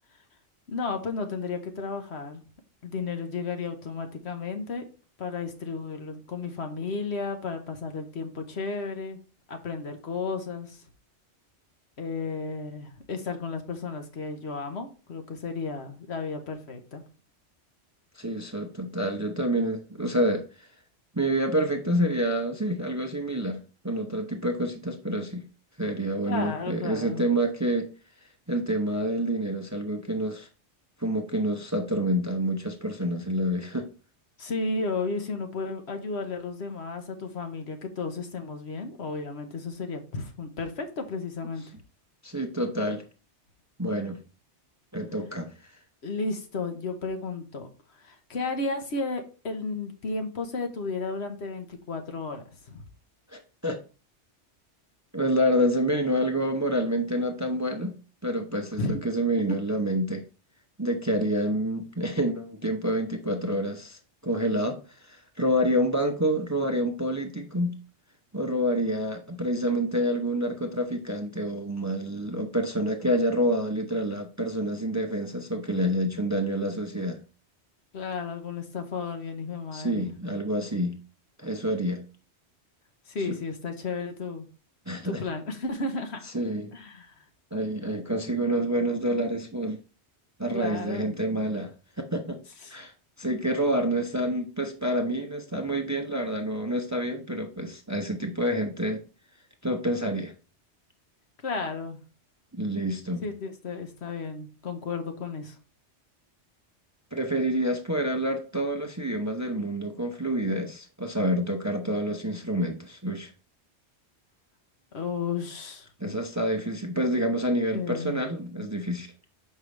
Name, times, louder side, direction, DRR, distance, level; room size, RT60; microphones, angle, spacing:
voice 1, 0.7-2.4 2.8-4.8 5.2-9.2 9.5-10.8 12.0-17.0 26.3-27.3 34.4-41.6 46.0-52.8 58.8-59.0 77.9-80.0 83.1-84.5 85.0-86.2 86.7-87.2 90.5-91.1 92.6-92.7 101.4-102.0 103.2-105.6 114.9-115.9 117.7-118.2, left 4 dB, 65° left, 6 dB, 1.3 m, -33 dB
voice 2, 18.2-20.7 21.1-25.4 25.8-27.9 28.5-30.5 31.0-33.9 42.2-43.0 43.8-44.2 44.9-45.5 53.3-53.8 55.1-58.0 58.2-60.2 60.8-67.8 68.3-77.2 79.7-80.9 81.4-82.0 83.3-83.4 84.9-85.2 86.3-86.7 87.5-89.8 90.4-92.4 92.7-92.9 93.2-99.0 99.6-100.3 102.5-103.2 107.1-113.3 116.0-119.1, equal, 20° right, 4 dB, 0.7 m, -28 dB
6.5 x 5.5 x 3.2 m, 0.35 s
omnidirectional pair, 1.2 m